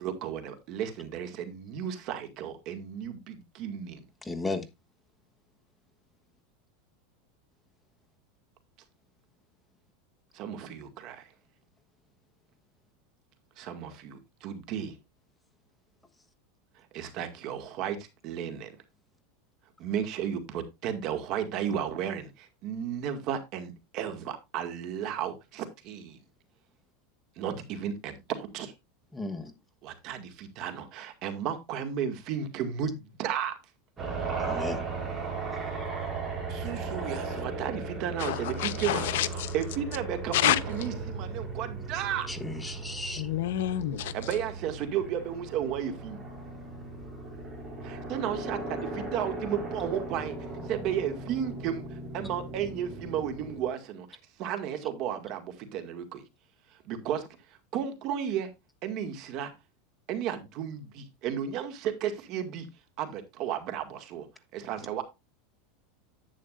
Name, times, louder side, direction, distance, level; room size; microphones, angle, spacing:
voice 1, 0.0-4.0 10.3-11.3 13.6-14.9 16.9-18.7 19.8-26.2 27.4-28.7 29.8-33.6 36.5-42.3 44.1-46.2 47.8-50.4 50.7-56.2 56.8-57.3 57.7-58.5 58.8-59.5 60.1-62.7 63.0-64.3 64.5-65.0, right 9 dB, 50° right, 2.1 m, -34 dB
voice 2, 4.3-4.7 29.1-29.5 34.5-34.9 42.3-43.2, left 2 dB, 5° left, 1.2 m, -34 dB
sound 1, 34.0-53.7, right 3 dB, 20° right, 5.7 m, -37 dB
voice 3, 38.2-39.5 40.3-40.6 43.2-44.1, left 13 dB, 80° left, 0.9 m, -28 dB
10.5 x 8.5 x 2.5 m
supercardioid pair, 140°, 0 cm